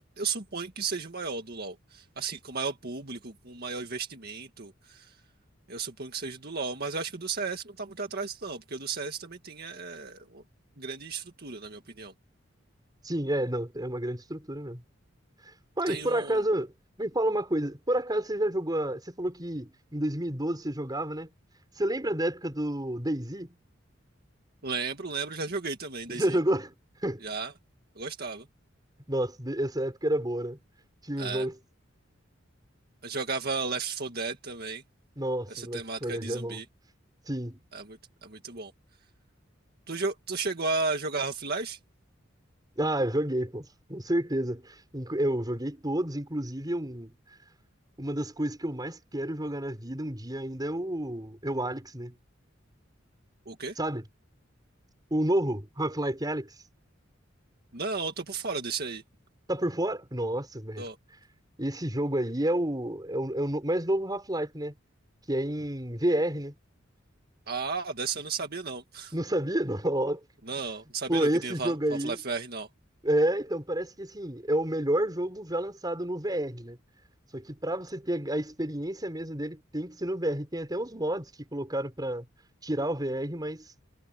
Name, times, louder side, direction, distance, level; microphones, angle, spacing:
voice 1, 0.2-5.1 5.7-10.4 10.8-12.1 15.9-16.4 24.6-26.4 27.2-27.5 28.0-28.5 31.2-31.5 33.0-34.8 35.5-36.7 37.7-38.7 39.9-41.8 53.5-53.7 57.7-59.0 60.8-61.0 67.5-69.1 70.5-72.7, right 4 dB, 50° right, 1.8 m, -34 dB
voice 2, 13.0-14.8 15.8-16.7 17.0-21.3 21.8-23.6 26.1-26.7 27.0-27.2 29.1-30.6 31.0-31.5 35.2-36.6 37.3-37.6 42.8-47.1 48.0-52.2 53.8-54.0 55.1-56.5 59.5-60.9 61.6-64.7 65.3-66.5 69.1-70.2 71.1-72.2 73.0-76.8 77.3-82.3 82.6-83.7, right 1 dB, 20° right, 5.2 m, -30 dB
head